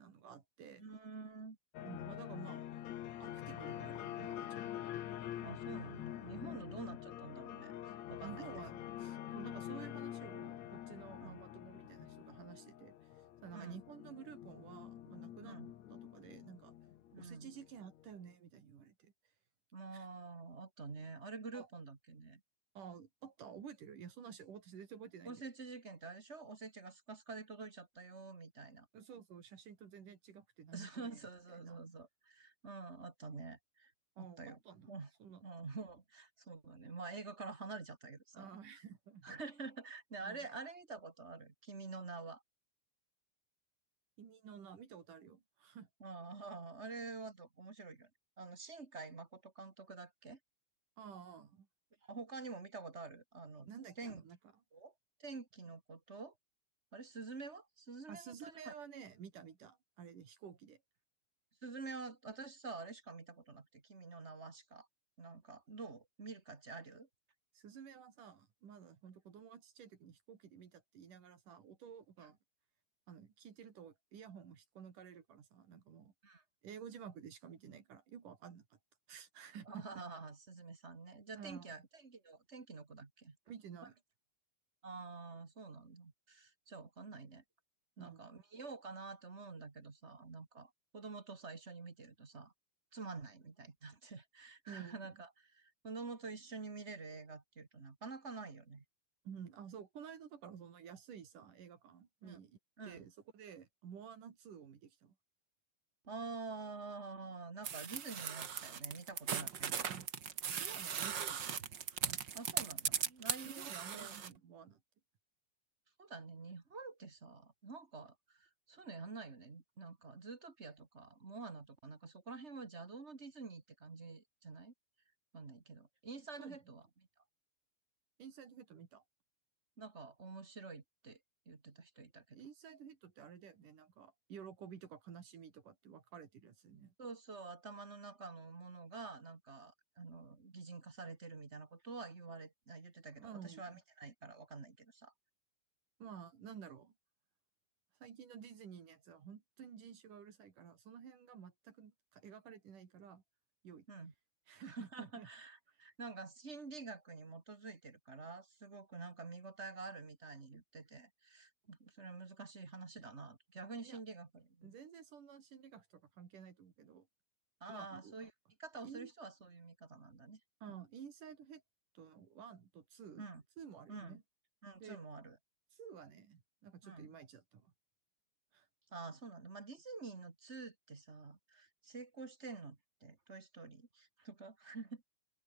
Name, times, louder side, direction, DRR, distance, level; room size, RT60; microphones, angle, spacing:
voice 1, 0.0-0.9 1.8-2.7 3.2-4.9 6.4-6.6 8.2-12.9 13.4-15.6 15.9-16.8 17.2-19.1 19.9-20.1 21.5-21.7 22.8-25.4 28.9-31.2 31.5-31.8 34.2-34.9 35.2-35.4 38.3-39.3 40.2-40.5 44.2-45.9 51.0-51.7 53.7-54.4 58.1-60.8 67.5-72.4 73.1-76.1 76.6-78.8 79.1-79.9 81.3-81.7 83.5-83.9 88.0-88.3 94.7-95.2 99.2-102.6 102.9-105.2 110.6-111.5 111.9-112.0 113.4-114.8 126.4-126.6 128.2-129.0 132.3-136.9 143.2-143.8 146.0-146.9 148.0-153.2 153.6-153.9 154.5-155.3 163.8-164.0 164.6-167.1 167.7-168.2 168.8-169.1 170.6-171.6 171.9-173.2 173.6-174.2 174.8-175.0 175.7-177.7 178.5-178.7, right 8 dB, 80° right, 4.3 m, -52 dB
voice 2, 0.8-1.6 5.4-8.4 11.2-11.4 13.5-13.8 15.4-15.7 17.1-17.5 19.7-22.4 25.2-28.9 30.7-33.9 34.2-34.6 34.9-35.1 35.4-38.5 38.8-38.9 39.2-42.4 46.0-48.1 48.4-50.4 52.0-53.7 54.0-54.2 54.7-54.9 55.2-56.3 56.9-58.7 61.6-64.9 65.2-67.1 72.2-72.3 76.2-76.4 79.7-83.4 84.8-87.4 88.0-92.5 92.9-98.8 102.2-102.4 102.8-103.0 106.0-110.0 112.3-114.2 116.0-124.7 125.3-127.1 129.8-131.2 131.5-132.4 137.0-145.1 153.9-154.1 154.6-164.7 167.6-168.3 168.6-170.4 170.7-170.8 173.2-173.4 173.9-174.2 174.6-175.4 176.8-177.1 178.9-185.0, right 4 dB, 25° right, 1.9 m, -48 dB
sound 1, 1.7-18.1, left 12 dB, 65° left, 2.4 m, -46 dB
sound 2, 107.6-114.3, right 8 dB, 45° right, 1.7 m, -39 dB
open air
omnidirectional pair, 3.6 m